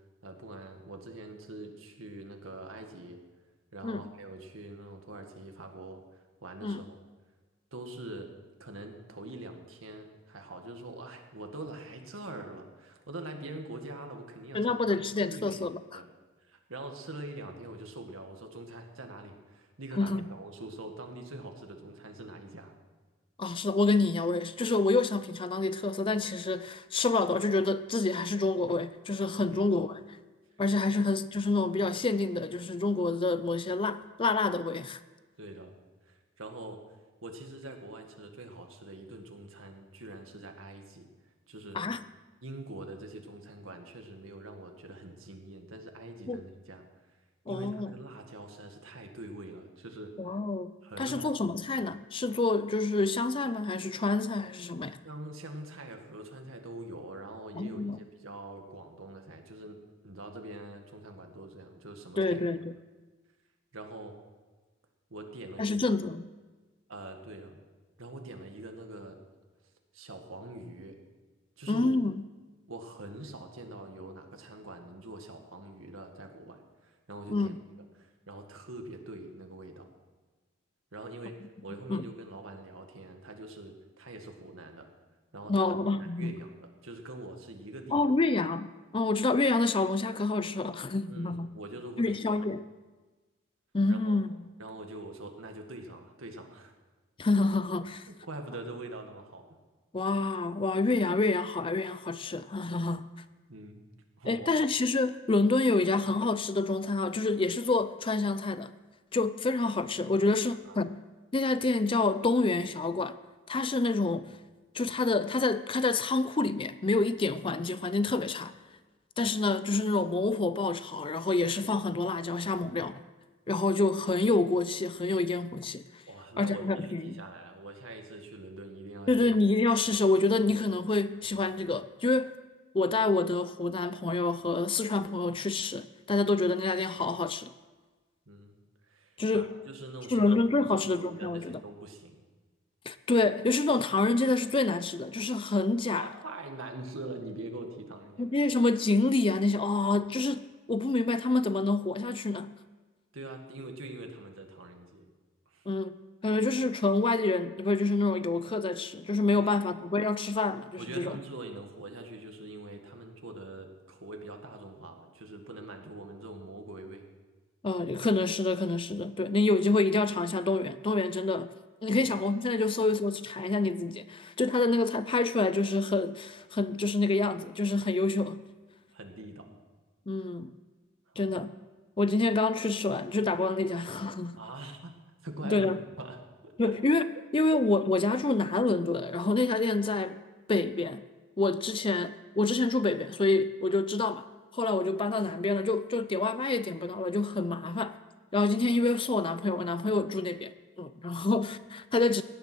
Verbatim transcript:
呃，不管我之前是去那个埃及，然后还嗯有去那种土耳其、法国玩的时候，嗯都是可能头一两天还好，就是说，哎，我都来这儿了，我都来别人国家了，我肯定要那不得吃点特色吧？然后吃了一两天我就受不了，我说中餐在哪里？立刻打开小红书搜当地最好吃的中餐是哪一家。啊，是的我跟你一样，我也是，就是我又想品尝当地特色，但其实吃不了多少，就觉得自己还是中国味，就是很中国味，而且还是很就是那种比较限定的，就是中国的某些辣辣辣的味。对的，然后我其实在国外吃的最好吃的一顿中餐，居然是在埃及，就是啊，英国的这些中餐馆确实没有让我觉得很惊艳，但是埃及的那一家，因为它那个哦辣椒实在是太对味了，就是哇哦，他是做很什么菜呢？是做就是湘菜吗？还是川菜还是什么呀？湘湘菜和川菜都有，然后也有一些哦，比较广东的菜，就是你知道这边中餐馆都是这样，就是什么菜都有。对对对，然后我点了他是一个，正宗。呃，对的，然后我点了一个那个小黄鱼，就是嗯我很少见到有哪个餐馆能做小黄鱼的，在国外，然后我就点了一嗯个，然后特别对那个味道。然后因为我后面就嗯，跟老板聊天，他就是他也是湖南的，然后他是湖南哦岳阳的，就是跟我是一个地方。哦，岳阳，哦，我知道岳阳的小龙虾可好吃了，嗯，我就是湖特别南的，宵夜。然后嗯，然后我就说那就对上了，对上了，怪不得这味道那么好。哇哇，岳阳岳阳好啊，岳阳好吃。嗯，哎，但是其实伦敦有一家很好吃的中餐啊，就是也是做川湘菜的，就非常好吃。我觉得是很，那家店叫东园小馆，它是那种，就是它的它在它在仓库里面，没有一点环境，环境特别差。但是呢，就是那种猛火爆炒，然后也是放很多辣椒下猛料，然后就很有锅气，很有烟火气，哇，而且还那我必须很便宜。记下来了，我下一次去伦敦一定要对对，去尝。你一定要试试，我觉得你可能会喜欢这个，因为我带我的湖南朋友和四川朋友去吃，大家都觉得那家店好好吃，嗯，就是那就是那种是伦敦最好吃的中餐，我觉得。唐人的那些都不行，对，尤其是那种唐人街的是最难吃的，就是很假，太难吃了，你别给我提唐人街。那些什么锦鲤啊那些，哦，就是我不明白他们怎么能活下去呢？对啊，因为就因为他们在唐人街。嗯，感觉就是纯外地人，不是就是那种游客在吃，就是没有办法，不会要吃饭嘛，就我觉得他是这种。们之所以能活下去，就是因为他们做的口味比较大众化，就是不能满足我们这种魔鬼味。呃，可能是的，可能是的。对，你有机会一定要尝一下东源，东源真的，你可以小红书现在就搜一搜，去查一下你自己，就他的那个菜拍出来就是很很就是那个样子，就是很优秀。很地道。嗯，真的，我今天刚去吃完，就打包的那家。啊，怪不对的，得。对，因为因为我我家住南伦敦，然后那家店在北边。我之前我之前住北边，所以我就知道嘛。后来我就搬到南边了，就就点外卖也点不到了，就很麻烦。然后今天因为送我男朋友，我男朋友住那边，嗯，然后他在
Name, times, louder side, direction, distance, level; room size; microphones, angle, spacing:
voice 1, 0.2-3.2 3.7-6.0 6.4-7.0 7.7-8.3 8.6-14.8 15.2-15.7 15.9-16.1 16.5-22.7 29.5-29.6 35.4-35.7 36.1-36.8 37.2-41.1 41.5-41.8 42.4-46.9 47.5-50.4 50.8-51.3 55.0-59.8 60.0-62.4 63.7-64.2 65.1-66.0 66.9-67.6 68.0-69.2 69.9-71.0 71.6-71.9 72.7-77.5 78.0-79.9 80.9-81.4 81.6-84.9 85.3-88.0 91.1-92.5 93.9-94.2 94.6-96.7 98.1-99.5 103.5-103.9 104.2-104.6 110.6-110.8 126.1-129.2 138.3-138.6 138.9-142.2 145.9-148.3 153.1-155.0 155.5-155.7 159.4-159.7 160.8-167.0 172.0-172.1 178.9-179.5 181.1-181.2 184.4-184.9 185.2-185.7 186.0-186.2 186.4-186.7 201.2-201.3, right 2 dB, 90° right, 1.9 m, -44 dB
voice 2, 14.5-16.0 20.0-20.3 23.4-30.0 30.6-35.0 41.7-42.0 46.3-46.4 47.5-47.9 50.2-55.0 57.6-58.0 62.2-62.7 65.6-66.3 71.7-72.2 77.3-77.6 81.7-82.0 85.5-86.4 87.9-91.5 92.0-92.7 93.7-94.5 97.2-98.1 99.9-103.1 104.2-108.7 109.1-111.0 111.3-113.2 113.5-114.3 114.7-118.5 119.2-123.0 123.5-125.8 126.4-127.2 129.1-132.3 132.7-137.5 139.2-139.5 140.1-141.6 142.9-146.1 148.2-152.6 155.7-156.0 156.2-161.2 167.6-171.5 171.8-178.5 180.1-180.5 181.2-181.5 182.0-184.4 185.4-185.8 186.6-190.2 190.5-191.0 191.4-194.3 194.5-198.0 198.3-202.2, left 3 dB, 25° left, 0.4 m, -28 dB
17.0 x 10.5 x 6.2 m
head